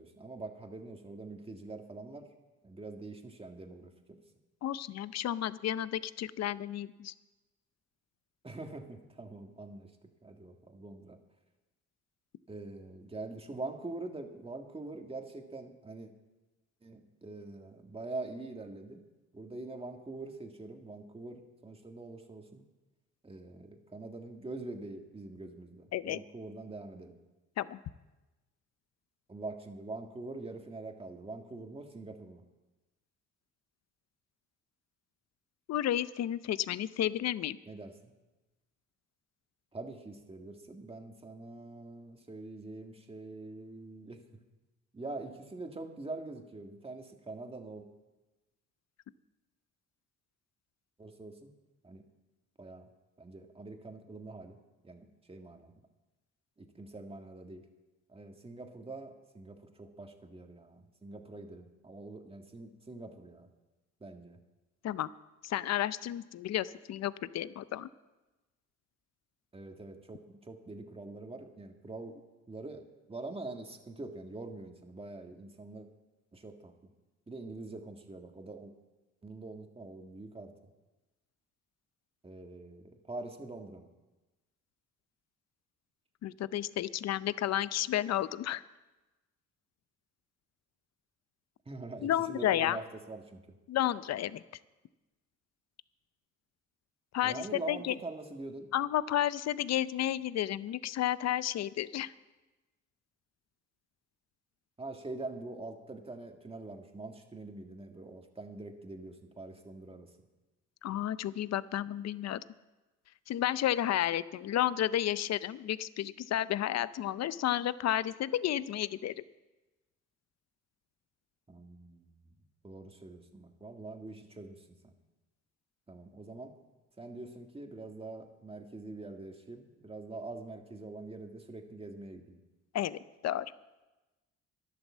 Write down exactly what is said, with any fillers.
Ama bak haberin olsun, orada mülteciler falan var. Biraz değişmiş yani demografik yapısı. Olsun ya, bir şey olmaz. Viyana'daki Türklerden iyidir. Tamam, anlaştık. Hadi bakalım Londra. Ee, geldi. Şu Vancouver'ı da Vancouver gerçekten hani e, bayağı iyi ilerledi. Burada yine Vancouver'ı seçiyorum. Vancouver sonuçta ne olursa olsun e, Kanada'nın göz bebeği bizim gözümüzde. Evet. Vancouver'dan devam edelim. Tamam. Bak şimdi Vancouver yarı finale kaldı. Vancouver mu, Singapur mu? Burayı senin seçmeni isteyebilir miyim? Ne dersin? Tabii ki isteyebilirsin. Ben sana söyleyeceğim şey... Ya ikisi de çok güzel gözüküyor. Bir tanesi Kanada'nın o. Olursa olsun. Hani bayağı bence Amerika'nın ılımlı hali. Yani şey manada. İklimsel manada değil. Yani Singapur'da, Singapur çok başka bir yer ya. Singapur'a gidelim. Ama olur, yani Sing Singapur ya. Bence. Tamam. Sen araştırmışsın, biliyorsun, Singapur diyelim o zaman. Evet evet, çok çok deli kuralları var. Yani kuralları var ama yani sıkıntı yok, yani yormuyor insanı. Bayağı iyi. İnsanlar çok tatlı. Bir de İngilizce konuşuyor bak. O da onu da unutma, o büyük artı. Ee, Paris mi, Londra mı? Burada da işte ikilemde kalan kişi ben oldum. Londra'ya. Londra, evet. Paris'e yani de ge- ama Paris'e de gezmeye giderim. Lüks hayat her şeydir. Ha şeyden, bu altta bir tane tünel varmış. Manş tüneli miydi ne? Böyle alttan direkt gidebiliyorsun Paris Londra arası. Aa çok iyi, bak ben bunu bilmiyordum. Şimdi ben şöyle hayal ettim. Londra'da yaşarım. Lüks bir güzel bir hayatım olur. Sonra Paris'e de gezmeye giderim. Hmm, doğru söylüyorsun bak. Vallahi bu işi çözmüşsün sen. Tamam o zaman sen diyorsun ki biraz daha merkezi bir yerde yaşayayım. Biraz daha az merkezi olan yere de sürekli gezmeye gideyim. Evet doğru.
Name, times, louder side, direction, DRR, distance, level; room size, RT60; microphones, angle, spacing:
voice 1, 0.0-2.3 2.6-4.2 8.4-9.9 10.2-11.2 12.5-16.1 16.8-19.0 19.3-22.6 23.2-27.2 29.3-32.4 37.7-38.1 39.7-44.2 44.9-47.9 51.0-51.5 51.8-52.0 52.6-52.9 53.2-54.6 54.8-55.7 56.6-57.7 58.1-63.5 64.0-64.4 69.5-72.2 72.5-75.9 76.3-76.7 77.3-78.7 79.2-80.5 82.2-83.9 91.7-93.4 97.2-98.7 104.8-110.1 121.5-122.4 122.6-124.9 125.9-126.5 127.0-132.4, right 2 dB, 20° right, 4 dB, 1.8 m, -44 dB
voice 2, 4.6-7.1 25.9-26.2 27.6-27.8 35.7-37.6 64.8-65.1 65.4-67.9 86.2-88.6 92.0-92.8 93.7-94.4 97.1-98.0 98.7-102.1 110.8-112.4 113.3-119.1 132.7-133.5, left 12 dB, 60° left, 17 dB, 0.6 m, -32 dB
12.0 x 11.5 x 7.3 m, 1.1 s
cardioid pair, 90°, 30 cm